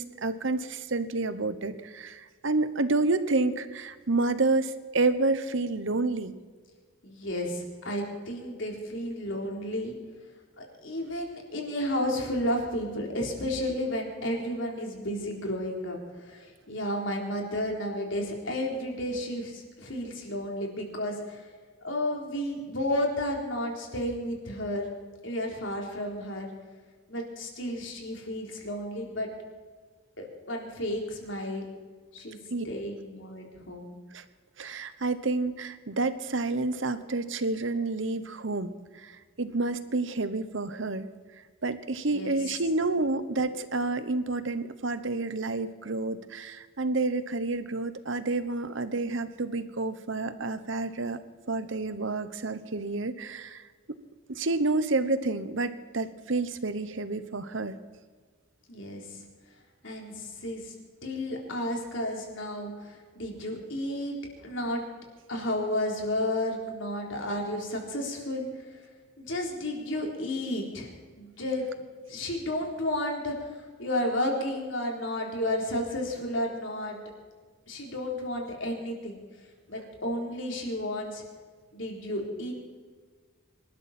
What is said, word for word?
uh, consistently about it. And uh, do you think mothers ever feel lonely? Yes, I think they feel lonely uh, even in a house full of people, especially when everyone is busy growing up. Yeah, my mother nowadays, every day she f- feels lonely because uh, we both are not staying with her. We are far from her, but still she feels lonely. But uh, one fake smile, she's staying more at home. I think that silence after children leave home, it must be heavy for her. But he, uh, she Yes. know that's uh, important for their life growth and their career growth. Uh, they wa- uh, they have to be go for uh, for, uh, for their works or career. She knows everything, but that feels very heavy for her. Yes, and she still ask us now, did you eat? Not how was work, not are you successful? Just did you eat? Ju- She don't want you are working or not, you are successful or not. She don't want anything, but only she wants, did you eat?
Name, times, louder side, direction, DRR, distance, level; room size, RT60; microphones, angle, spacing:
voice 1, 0.0-6.3 32.5-32.7 34.1-34.2 34.6-41.1 41.6-51.2 51.5-53.6 54.3-57.8, right 3 dB, 60° right, 12 dB, 1.0 m, -29 dB
voice 2, 7.0-10.0 10.6-21.5 21.8-24.9 25.2-26.5 27.1-29.3 30.2-31.7 32.1-32.4 32.6-34.0 42.1-42.4 58.7-59.2 59.8-60.7 61.0-64.2 64.4-64.8 65.3-68.7 69.2-70.9 71.2-71.8 72.1-77.0 77.7-79.2 79.7-81.2 81.7-82.5, left 1 dB, 60° left, 0 dB, 3.9 m, -32 dB
26.0 x 12.5 x 4.4 m, 1.5 s
head